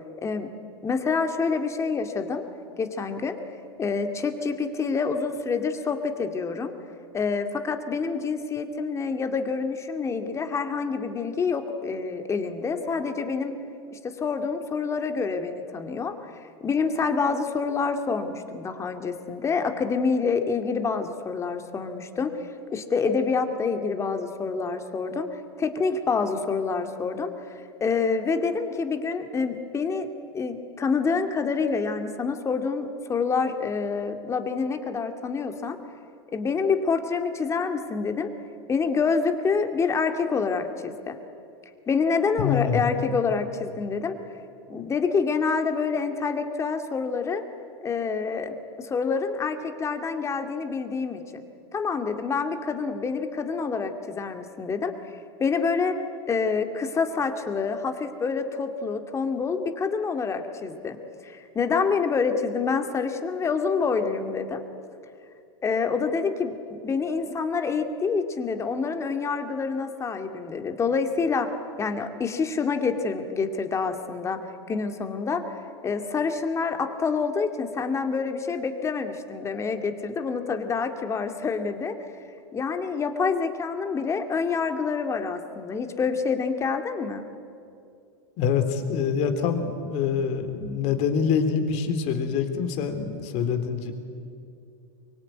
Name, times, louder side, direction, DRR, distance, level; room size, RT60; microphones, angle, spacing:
voice 1, 0.2-0.5 0.8-2.4 2.8-3.4 3.8-6.7 7.1-13.6 13.9-22.3 22.7-25.3 25.6-27.3 27.8-30.1 30.3-35.8 36.3-38.3 38.7-41.2 41.9-44.1 44.7-47.4 47.8-51.4 51.7-54.9 55.4-56.0 56.3-61.0 61.2-64.6 65.6-71.5 71.8-74.4 74.7-75.4 75.8-81.9 82.5-87.2, left 5 dB, 20° left, 6 dB, 2.3 m, -27 dB
voice 2, 42.4-42.8 88.4-93.9, left 6 dB, 50° left, 7 dB, 3.4 m, -25 dB
24.0 x 23.5 x 9.5 m, 2.5 s
supercardioid pair, 125°, 14 cm